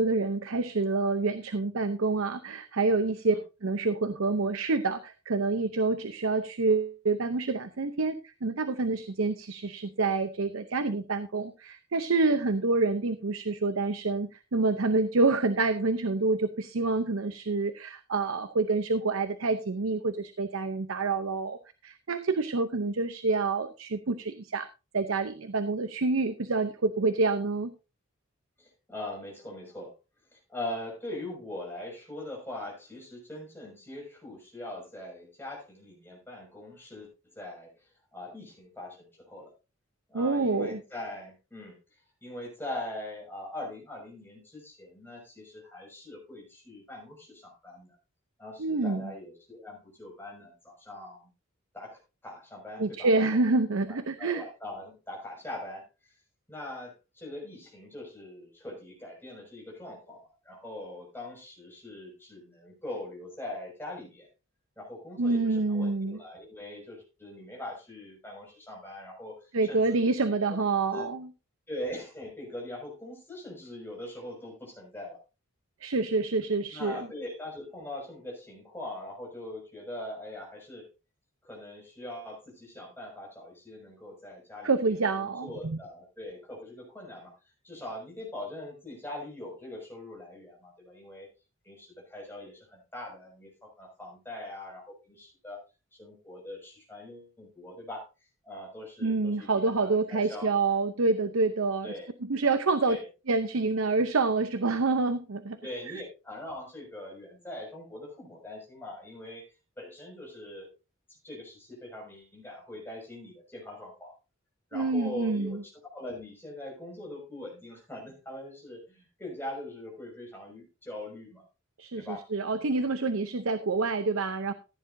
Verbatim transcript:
的人开始了远程办公啊，还有一些可能是混合模式的，可能一周只需要去办公室两三天，那么大部分的时间其实是在这个家里面办公。但是很多人并不是说单身，那么他们就很大一部分程度就不希望可能是，呃，会跟生活挨得太紧密，或者是被家人打扰咯。那这个时候可能就是要去布置一下在家里面办公的区域，不知道你会不会这样呢？啊，没错没错。呃，对于我来说的话，其实真正接触是要在家庭里面办公，是在，啊，疫情发生之后了。呃，因为哦。在嗯，因为在，啊，二零二零年之前呢，其实还是会去办公室上班的，当时大家嗯。也是按部就班的，早上打卡上班，对吧？的确。然后晚呃，晚上打卡下班。那这个疫情就是彻底改变了这一个状况嘛，然后当时是只能够留在家里面，然后工作也不是很稳定嗯。了，因为就是你没法去办公室上班，然后对，甚至隔离什么的公司哈。对，被隔离，然后公司甚至有的时候都不存在了。是是是是是。那对，当时碰到这么个情况，然后就觉得，哎呀，还是可能需要自己想办法找一些能够在家里克服一下面工哦。作的对，克服这个困难嘛。至少你得保证自己家里有这个收入来源嘛，对吧？因为平时的开销也是很大的，你房呃，房贷啊，然后平时的生活的吃穿用度，对吧？啊，都是都嗯，是一好多好多定的开开销。销，对的对的，对，就是要创造条对。件去迎难而上了是吧？对，你也不想让这个远在中国的父母担心嘛，因为本身就是这个时期非常敏感，会担心你的健康状况。然嗯后又嗯。知道了你现在工作都不稳定了，那他们是更加就是会非常郁焦虑嘛，对吧？是是是，哦，听你这么说，你是在国外对吧？然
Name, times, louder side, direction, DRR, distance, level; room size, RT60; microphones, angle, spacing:
voice 1, 0.0-3.3 3.6-8.2 8.4-21.6 21.8-24.7 24.9-27.7 40.1-40.8 48.6-49.1 52.8-54.4 65.2-66.2 69.5-71.2 75.8-77.1 84.6-85.8 99.0-101.9 102.3-103.0 103.3-105.6 105.9-106.0 114.7-115.6 121.8-124.5, right 3 dB, 70° right, 10 dB, 0.8 m, -27 dB
voice 2, 28.6-29.9 30.3-37.1 37.4-39.5 40.1-41.8 42.2-48.0 48.4-51.3 51.7-53.2 53.9-55.8 56.5-64.3 64.8-70.0 70.5-70.6 70.9-71.1 71.7-75.2 76.7-80.9 81.4-91.3 91.6-95.6 95.9-98.0 98.4-100.5 101.8-102.1 102.9-103.0 105.6-109.5 109.8-110.7 111.1-114.1 114.7-115.6 115.9-121.4 122.0-122.2, left 1 dB, 10° left, -1 dB, 6.1 m, -42 dB
15.0 x 9.8 x 2.7 m, 0.29 s
head